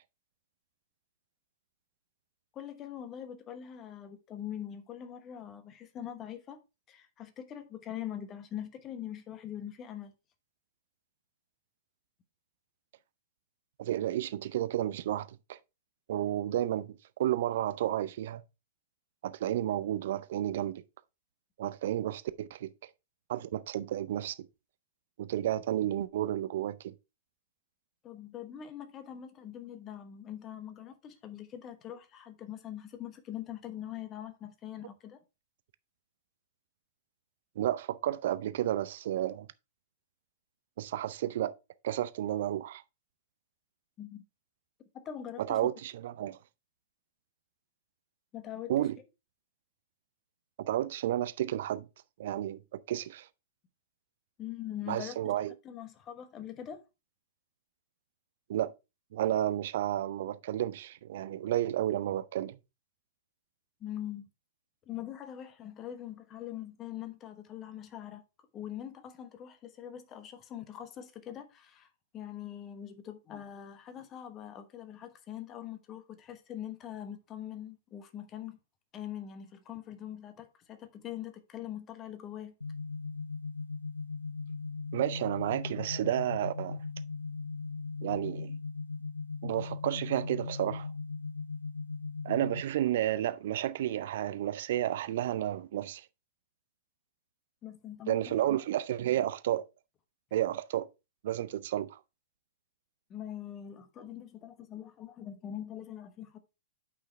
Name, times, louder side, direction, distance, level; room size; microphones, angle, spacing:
voice 1, 2.5-6.6 6.9-10.1 28.0-35.2 44.0-44.2 45.0-45.6 48.3-48.9 54.4-55.2 55.6-56.8 63.8-64.3 64.9-68.2 68.5-71.9 72.1-78.6 78.9-82.5 97.6-98.3 103.1-106.4, left 10 dB, 25° left, 1.1 m, -43 dB
voice 2, 13.8-15.6 16.1-18.4 19.2-20.8 21.6-22.7 23.3-24.4 25.2-26.9 37.6-39.5 40.8-41.5 41.8-42.8 45.5-46.4 48.7-49.0 50.6-51.9 52.2-53.3 54.9-55.5 58.5-58.7 59.1-62.6 84.9-86.8 88.0-88.5 89.4-90.9 92.2-96.1 98.1-99.6 100.3-100.9 101.2-102.0, right 12 dB, 55° right, 0.5 m, -31 dB
sound 1, 82.6-92.6, left 4 dB, 85° left, 0.5 m, -38 dB
8.5 x 5.7 x 3.3 m
figure-of-eight pair, 105°, 0 cm